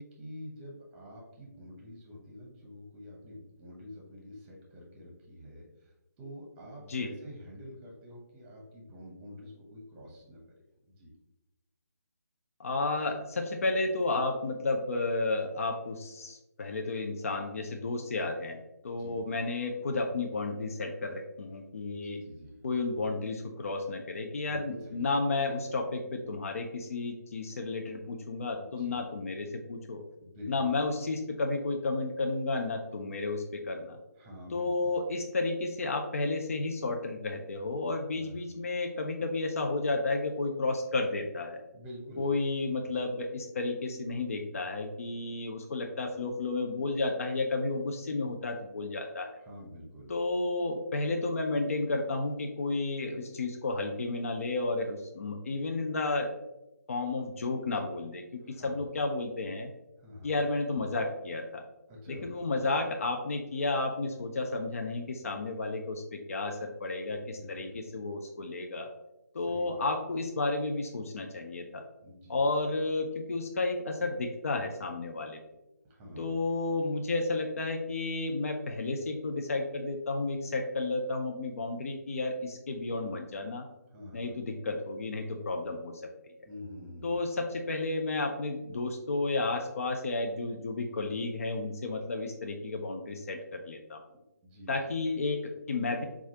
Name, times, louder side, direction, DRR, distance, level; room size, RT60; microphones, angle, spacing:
voice 1, 0.0-5.9 6.2-10.4 10.9-11.1 19.0-19.2 21.8-22.5 24.3-25.0 28.6-29.0 30.2-30.7 34.2-34.9 38.2-38.4 41.7-42.2 42.8-42.9 49.4-50.1 58.4-58.8 60.0-60.4 61.9-62.3 67.2-67.8 69.5-69.9 72.0-72.4 75.9-76.5 83.9-84.3 86.5-87.2 94.4-95.0, left 1 dB, 15° right, -1 dB, 0.9 m, -47 dB
voice 2, 12.6-18.6 18.8-22.2 22.6-30.0 30.5-34.0 34.5-41.6 42.2-49.3 50.1-56.3 56.9-59.7 60.2-61.6 62.1-68.9 69.3-71.8 72.3-75.4 76.2-83.7 84.1-86.1 87.0-94.0 94.7-96.0, left 3 dB, 55° left, 4 dB, 0.5 m, -32 dB
7.0 x 2.4 x 2.8 m, 0.96 s
figure-of-eight pair, 150°, 9 cm